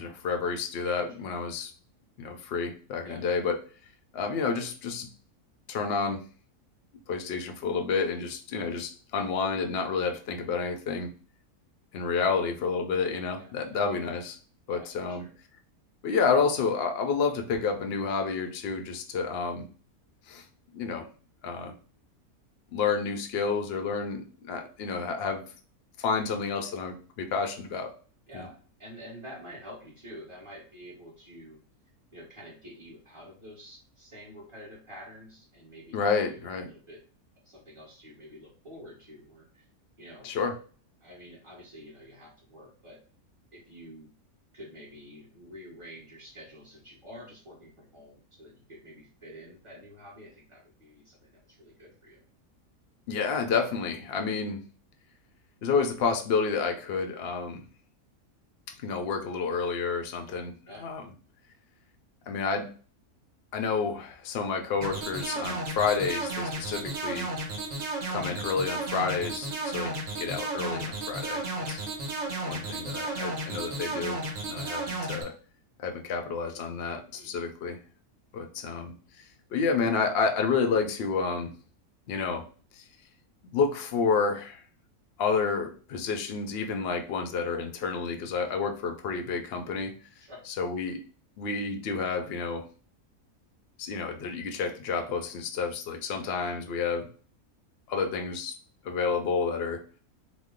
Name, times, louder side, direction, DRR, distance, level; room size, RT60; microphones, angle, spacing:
voice 1, 0.0-1.7 2.2-3.6 4.1-5.1 5.7-6.2 7.1-11.1 11.9-14.4 14.7-15.3 16.0-19.7 20.3-20.5 20.7-21.1 21.4-21.7 22.7-25.4 26.0-27.9 28.3-28.5 35.9-36.7 40.2-40.6 53.1-54.7 55.6-57.6 58.7-61.1 62.3-62.7 63.5-67.3 68.1-71.8 72.5-74.2 74.5-75.3 75.8-77.8 78.3-81.5 82.1-82.5 82.7-82.9 83.5-84.6 85.2-89.9 90.5-91.0 91.4-92.7 93.8-97.1 97.9-98.6 98.8-99.8, left 5 dB, 65° left, 5 dB, 0.6 m, -30 dB
voice 2, 13.4-13.8 14.7-15.3 28.3-31.6 32.1-36.0 36.2-37.0 37.4-39.6 40.0-40.3 41.0-43.0 43.5-44.1 44.5-52.2 60.7-60.9 71.5-71.8 72.3-72.6 77.2-77.5 90.2-90.4, equal, 20° right, -4 dB, 1.2 m, -48 dB
sound 1, 64.8-75.2, right 2 dB, 60° right, 1.4 m, -33 dB
3.0 x 2.2 x 3.7 m, 0.40 s
omnidirectional pair, 1.6 m